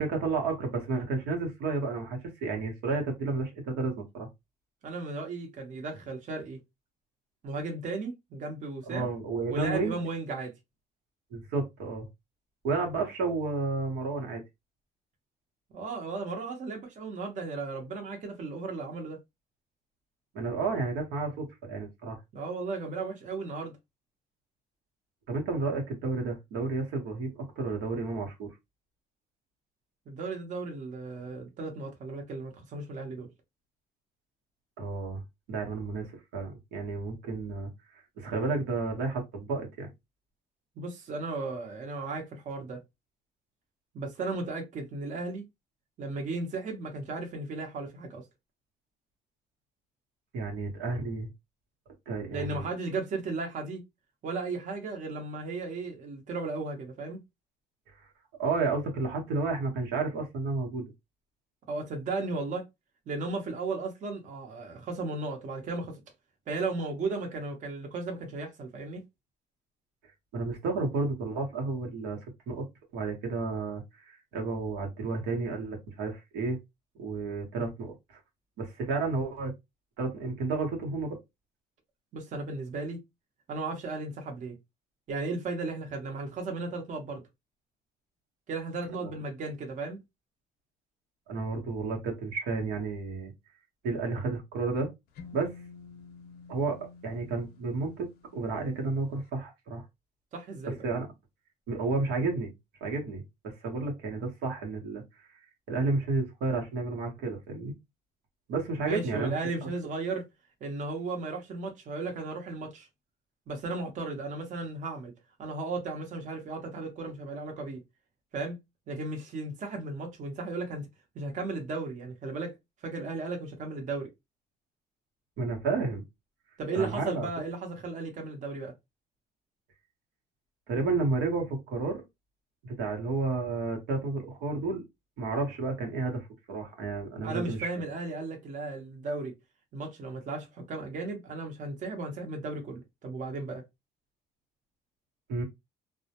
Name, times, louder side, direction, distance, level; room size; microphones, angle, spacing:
voice 1, 0.0-4.3 8.9-10.0 11.3-12.1 12.6-14.4 20.3-22.2 25.3-28.5 34.8-35.2 35.5-39.9 50.3-51.3 52.1-52.7 58.4-60.9 70.3-72.2 72.5-72.6 72.9-76.6 77.0-77.9 78.6-79.5 80.0-81.2 89.0-89.1 91.3-93.3 93.8-94.9 95.3-95.5 96.5-98.1 98.3-99.8 100.8-101.1 101.7-102.5 102.8-105.0 105.7-107.7 108.5-109.3 109.6-109.7 125.4-126.0 126.7-127.3 130.7-132.0 132.6-134.8 135.2-137.9 145.3-145.4, right 3 dB, 90° right, 0.9 m, -31 dB
voice 2, 4.8-6.6 7.4-9.1 9.5-10.5 15.7-19.2 22.3-23.7 30.1-33.3 40.8-42.8 43.9-45.4 46.0-48.2 52.3-53.8 54.2-57.2 61.7-62.7 63.1-66.0 66.5-69.0 82.1-83.0 83.5-84.5 85.1-87.2 88.5-90.0 100.3-100.9 108.8-110.2 110.6-112.9 113.5-115.1 115.4-117.8 118.3-118.6 118.9-120.9 121.1-122.5 122.8-124.1 126.6-128.7 137.2-139.3 139.7-143.6, right 3 dB, 50° right, 0.8 m, -35 dB
sound 1, 95.2-99.0, left 5 dB, 70° left, 0.5 m, -50 dB
2.1 x 2.1 x 2.8 m
cardioid pair, 110°, 17 cm